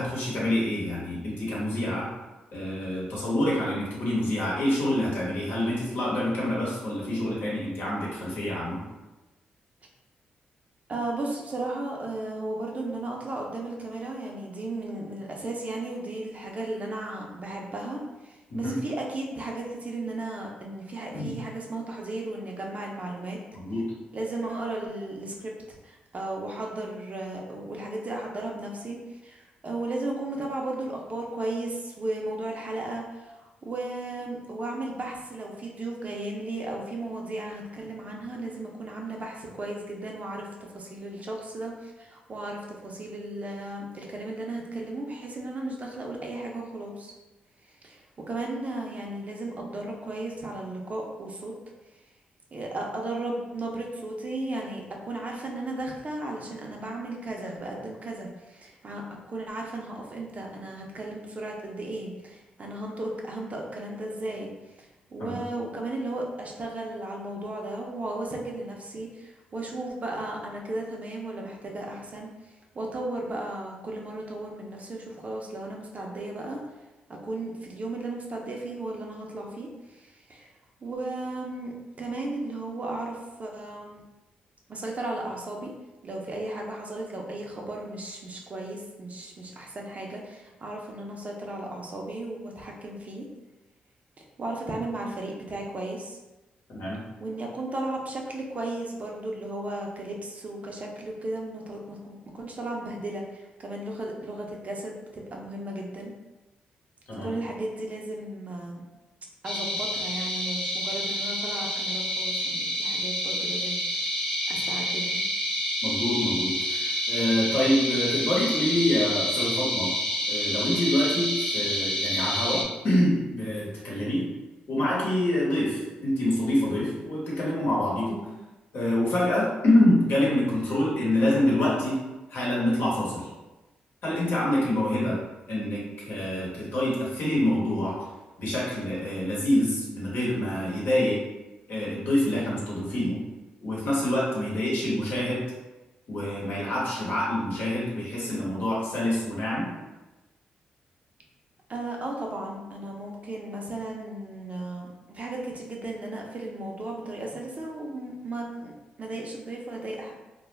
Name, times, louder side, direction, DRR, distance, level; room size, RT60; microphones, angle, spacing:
voice 1, 0.0-2.1 2.5-8.8 18.5-18.7 21.1-21.4 23.5-23.8 65.2-65.4 96.7-97.0 107.1-107.4 115.8-119.9 120.3-124.3 124.7-128.3 128.7-132.0 132.3-133.3 134.0-135.2 135.5-138.0 138.4-141.2 141.7-143.2 143.6-145.4 146.1-149.7, left 1 dB, 70° left, -5 dB, 1.0 m, -26 dB
voice 2, 10.9-23.4 24.1-47.1 47.6-51.5 52.5-59.0 59.3-64.5 64.8-76.6 77.1-80.5 80.8-84.0 84.7-85.7 86.0-93.2 94.4-96.2 97.2-106.1 107.2-108.8 109.4-114.1 114.5-115.2 151.7-158.7 159.0-160.1, right 2 dB, 45° right, 0 dB, 0.6 m, -35 dB
sound 1, 109.4-122.6, equal, 20° left, 0.9 m, -28 dB
2.3 x 2.0 x 3.2 m, 1.1 s
supercardioid pair, 60°, 4 cm